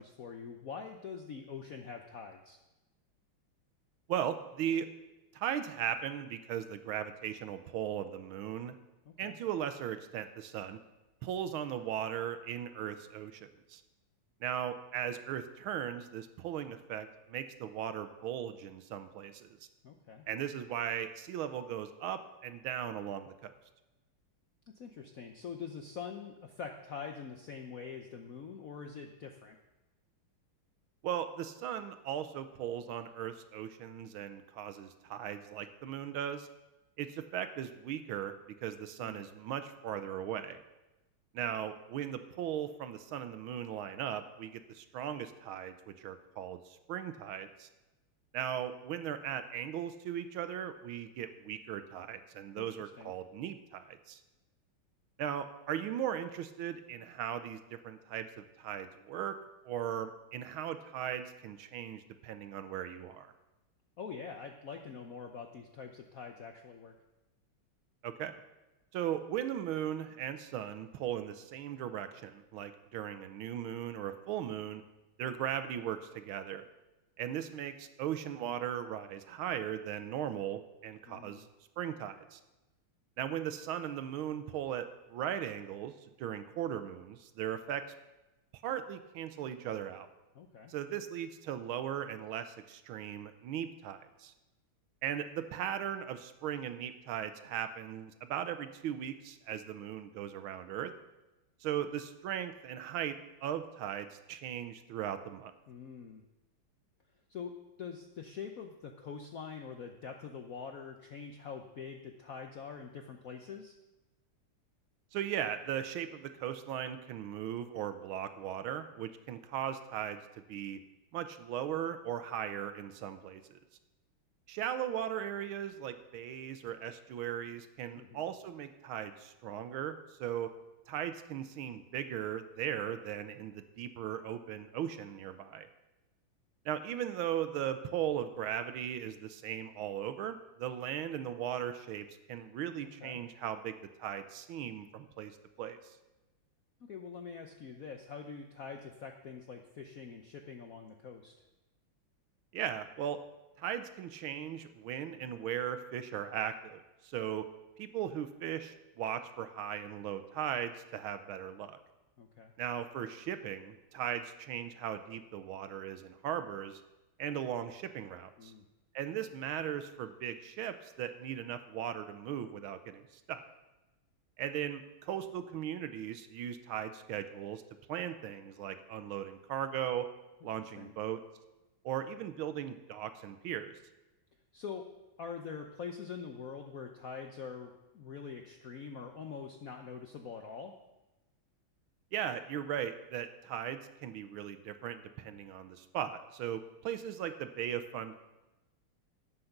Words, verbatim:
for you. Why does the ocean have tides? Well, the tides happen because the gravitational pull of the moon, and Okay. to a lesser extent the sun, pulls on the water in Earth's oceans. Now, as Earth turns, this pulling effect makes the water bulge in some places. Okay. And this is why sea level goes up and down along the coast. That's interesting. So does the sun affect tides in the same way as the moon, or is it different? Well, the sun also pulls on Earth's oceans and causes tides like the moon does. Its effect is weaker because the sun is much farther away. Now, when the pull from the sun and the moon line up, we get the strongest tides, which are called spring tides. Now, when they're at angles to each other, we get weaker tides, and those are Interesting. called neap tides. Now, are you more interested in how these different types of tides work, or in how tides can change depending on where you are? Oh yeah, I'd like to know more about these types of tides actually work. Okay. So when the moon and sun pull in the same direction, like during a new moon or a full moon, their gravity works together. And this makes ocean water rise higher than normal and Mhm. cause spring tides. Now, when the sun and the moon pull at right angles during quarter moons, their effects partly cancel each other out. Okay. So this leads to lower and less extreme neap tides. And the pattern of spring and neap tides happens about every two weeks as the moon goes around Earth. So the strength and height of tides change throughout the month. Mm. So does the shape of the coastline or the depth of the water change how big the tides are in different places? So yeah, the shape of the coastline can move or block water, which can cause tides to be much lower or higher in some places. Shallow water areas like bays or estuaries can Mhm. also make tides stronger, so tides can seem bigger there than in the deeper open ocean nearby. Now, even though the pull of gravity is the same all over, the land and the water shapes can really Okay. change how big the tides seem from place to place. Okay, well let me ask you this. How do tides affect things like fishing and shipping along the coast? Yeah, well, tides can change when and where fish are active. So, people who fish watch for high and low tides to have better luck. Okay. Now, for shipping, tides change how deep the water is in harbors and along shipping routes. Mm. And this matters for big ships that need enough water to move without getting stuck. And then coastal communities use tide schedules to plan things like unloading cargo, launching Interesting. boats, or even building docks and piers. So are there places in the world where tides are really extreme or almost not noticeable at all? Yeah, you're right that tides can be really different depending on the spot. So places like the Bay of Fun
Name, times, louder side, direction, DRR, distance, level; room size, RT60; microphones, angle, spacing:
voice 1, 0.0-2.6 9.1-9.4 19.8-20.3 24.7-29.6 39.0-39.3 52.6-52.7 53.0-53.1 64.0-66.9 81.1-81.5 90.3-90.7 105.7-106.2 107.3-113.7 127.9-128.3 142.8-143.2 146.8-151.3 162.2-162.5 168.4-168.7 180.8-180.9 184.5-184.9 185.2-190.7, left 6 dB, 70° left, 4 dB, 0.8 m, -44 dB
voice 2, 4.1-4.9 5.3-8.8 9.2-10.8 11.2-13.8 14.4-19.5 20.3-23.5 31.0-36.5 37.0-38.3 38.6-40.6 41.3-47.7 48.3-54.2 55.2-59.4 59.6-63.3 68.0-68.4 68.9-74.8 75.2-76.6 77.2-81.5 81.8-82.4 83.2-85.9 86.2-87.8 88.6-90.1 90.7-94.3 95.0-100.9 101.6-103.2 103.4-105.5 115.1-120.8 121.1-123.6 124.5-130.5 130.9-135.7 136.6-146.0 152.5-153.2 153.6-157.5 157.8-161.8 162.6-166.8 167.2-168.5 168.9-173.4 174.4-177.6 177.9-180.1 180.4-181.2 181.8-183.8 192.1-198.1, right 10 dB, 75° right, 10 dB, 1.5 m, -38 dB
11.5 x 7.8 x 5.9 m, 1.0 s
omnidirectional pair, 2.4 m